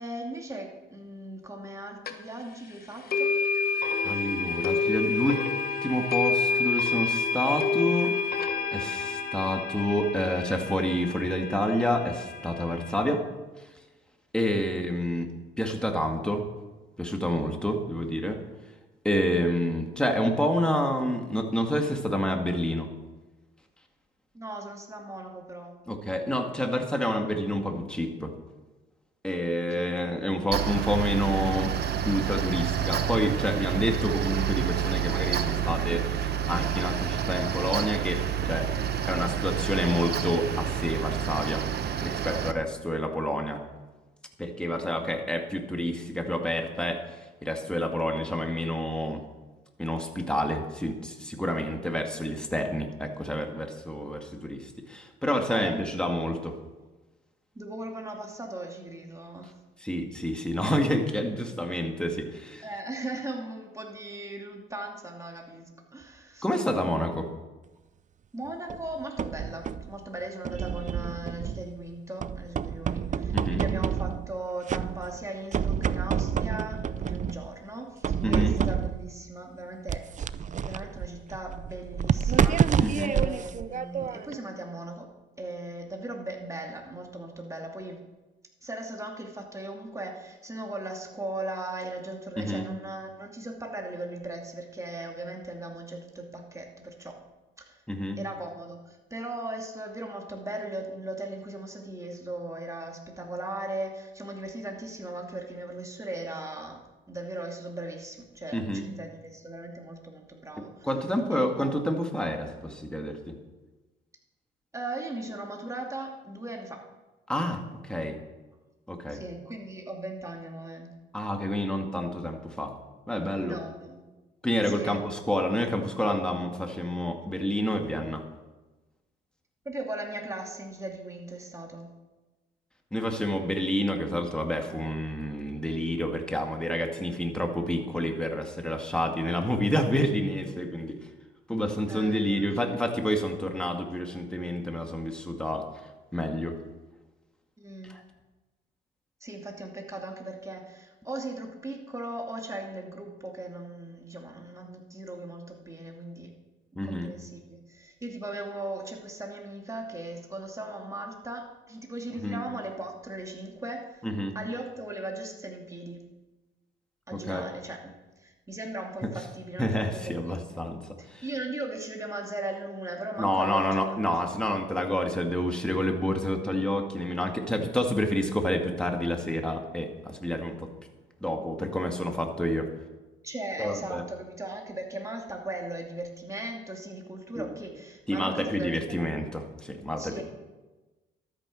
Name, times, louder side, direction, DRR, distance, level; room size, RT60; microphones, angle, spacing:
voice 1, 0.0-3.3 24.3-25.8 29.7-30.1 55.5-56.4 57.5-59.6 62.6-66.4 67.2-67.3 68.3-80.0 80.6-85.1 85.4-88.0 88.6-97.1 97.6-97.8 98.2-106.8 107.1-110.9 111.3-111.7 114.7-116.8 119.1-120.9 123.4-124.0 124.6-125.0 129.6-131.9 141.9-142.5 147.6-148.0 149.2-156.3 156.8-164.1 164.3-166.1 167.1-170.4 171.0-173.8 174.2-174.5 183.2-189.0 190.0-190.2, right 2 dB, 15° right, 1 dB, 2.5 m, -38 dB
sound 1, 2.1-2.2 3.1-13.2, left 5 dB, 50° left, 1.3 m, -29 dB
voice 2, 4.0-5.5 5.8-8.2 8.7-13.2 14.3-15.3 15.6-16.4 17.0-18.4 19.0-22.9 25.9-28.3 29.2-31.7 32.1-38.7 39.1-41.6 42.0-43.6 44.4-47.0 47.4-49.2 49.8-56.5 59.8-62.6 66.4-67.3 73.3-73.6 78.2-78.5 82.8-83.1 92.4-92.7 97.9-98.2 108.5-108.8 110.8-113.4 117.3-118.2 118.9-119.2 121.1-122.8 123.1-123.6 124.4-128.2 132.9-141.0 141.5-145.6 146.1-146.6 156.8-157.1 162.2-162.4 164.0-164.3 167.3-167.4 169.0-169.1 169.6-170.8 171.1-171.2 173.2-180.7 181.2-182.7 183.6-184.0 187.4-187.5 188.1-190.1, equal, 5° left, 3 dB, 2.1 m, -29 dB
Mechanical fan, 30.5-42.5, right 9 dB, 55° right, 0.9 m, -29 dB
sound 2, 68.7-69.9 70.5-71.8 72.2-74.4 74.7-75.2 75.5-77.5 78.0-79.1 79.9-84.4, right 7 dB, 40° right, 0.5 m, -28 dB
13.0 x 9.1 x 6.3 m, 1.1 s
cardioid pair, 90°, 20 cm